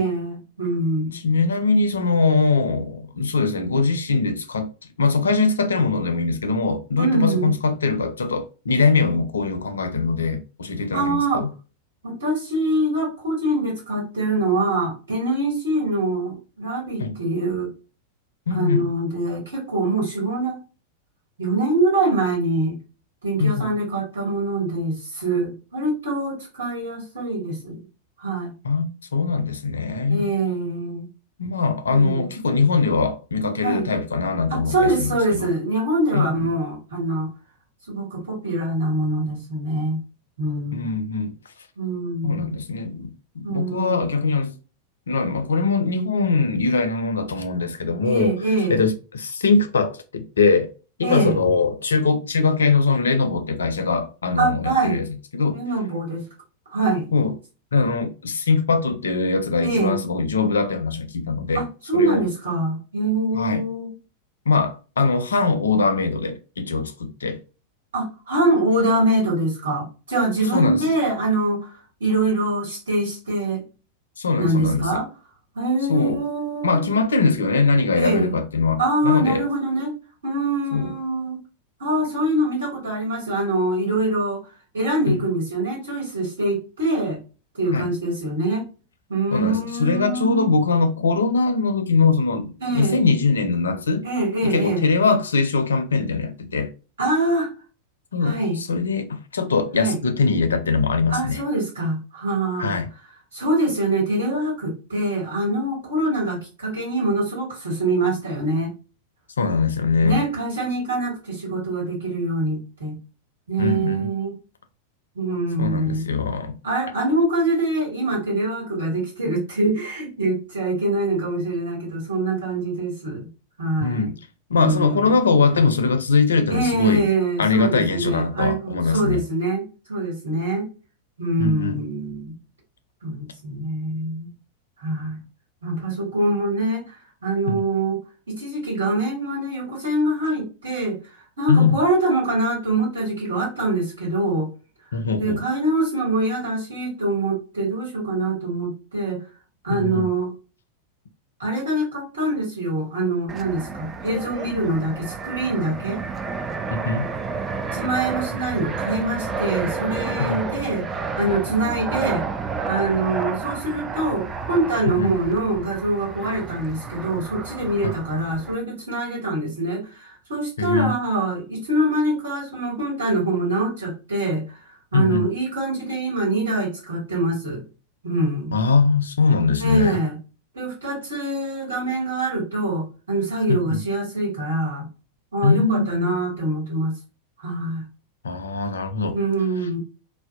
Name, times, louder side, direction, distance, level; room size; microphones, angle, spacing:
voice 1, 0.0-1.2 7.0-7.5 10.9-11.4 12.0-17.7 18.5-20.6 21.4-22.8 23.2-27.8 28.2-28.5 30.1-31.1 31.9-32.3 33.6-33.9 34.5-37.3 37.9-40.0 40.4-40.9 41.8-42.5 43.4-44.1 48.0-48.8 51.0-51.3 54.4-55.0 55.5-56.2 56.7-57.1 59.6-60.0 61.5-63.9 67.9-71.7 72.0-73.6 74.4-75.0 75.5-76.9 78.0-78.3 78.8-79.9 80.2-81.4 81.8-84.4 84.7-87.2 87.6-88.6 89.1-90.5 92.6-93.0 94.0-94.8 97.0-97.5 98.2-98.6 99.8-100.0 101.1-102.8 103.3-108.7 110.0-113.0 113.5-114.3 115.1-116.1 116.6-123.3 123.6-124.1 124.5-125.1 126.5-130.7 131.2-132.3 133.0-134.3 134.8-135.2 135.6-136.8 137.2-138.0 138.3-141.0 141.4-144.5 145.2-149.2 149.6-150.3 151.4-156.0 157.7-160.9 161.2-162.2 162.7-174.6 174.9-177.6 178.0-178.5 179.6-180.2 180.5-184.9 185.3-186.9 187.4-187.8 189.0-189.8, right 2 dB, 70° right, 1.4 m, -24 dB
voice 2, 1.1-4.7 5.0-11.5 17.0-17.2 18.5-18.9 23.4-23.7 28.6-30.3 31.4-35.1 35.4-35.5 36.1-36.5 40.7-41.3 42.2-44.5 45.1-50.7 51.0-55.0 55.3-55.6 57.1-57.4 57.7-61.6 61.9-62.2 63.3-63.6 64.5-67.4 70.5-70.9 74.2-75.0 75.9-76.2 76.6-79.5 80.7-80.9 85.1-85.2 87.7-87.9 89.3-94.1 94.4-96.7 98.1-101.4 102.6-102.9 109.4-110.2 113.6-114.1 115.6-116.6 123.8-124.1 124.5-127.0 127.4-129.2 131.4-131.8 137.5-137.6 141.5-141.8 144.9-145.4 149.7-150.0 156.7-157.1 160.2-160.4 164.9-165.1 167.8-167.9 170.6-171.0 174.9-175.3 178.5-180.0 183.5-183.8 185.4-186.1 188.2-189.2, left 4 dB, 70° left, 0.4 m, -21 dB
Fixed-wing aircraft airplane, 153.3-168.6, right 5 dB, 20° right, 0.3 m, -31 dB
2.5 x 2.1 x 2.3 m
figure-of-eight pair, 90°, 0 cm